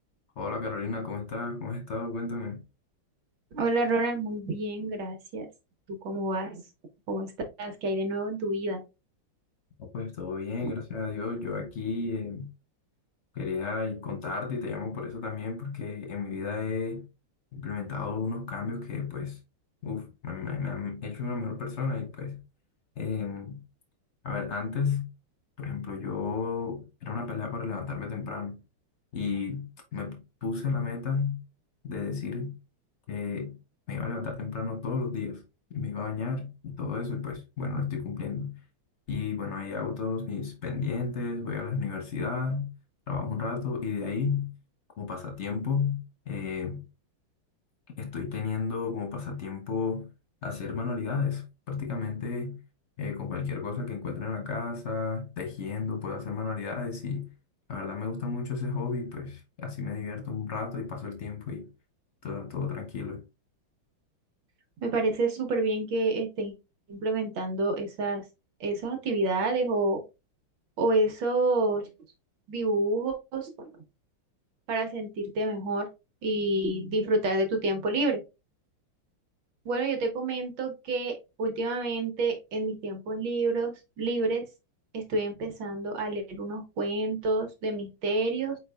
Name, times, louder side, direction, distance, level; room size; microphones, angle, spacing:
voice 1, 0.4-2.6 9.9-12.5 13.3-17.1 17.5-19.4 19.8-22.4 23.0-23.6 24.2-25.1 25.6-28.6 29.1-31.4 31.8-32.6 33.1-33.6 33.9-35.4 35.7-38.6 39.1-42.7 43.1-44.5 45.0-46.8 48.0-50.1 50.4-52.6 53.0-57.3 57.7-61.7 62.2-63.2, left 5 dB, 60° left, 0.7 m, -33 dB
voice 2, 3.5-5.5 5.9-6.6 7.1-7.3 7.6-8.8 10.6-10.7 64.8-66.5 66.9-68.2 68.6-70.0 70.8-71.9 72.5-73.7 74.7-75.9 76.2-78.2 79.6-84.4 84.9-88.6, right 2 dB, 65° right, 1.6 m, -28 dB
4.8 x 4.4 x 2.3 m
omnidirectional pair, 2.4 m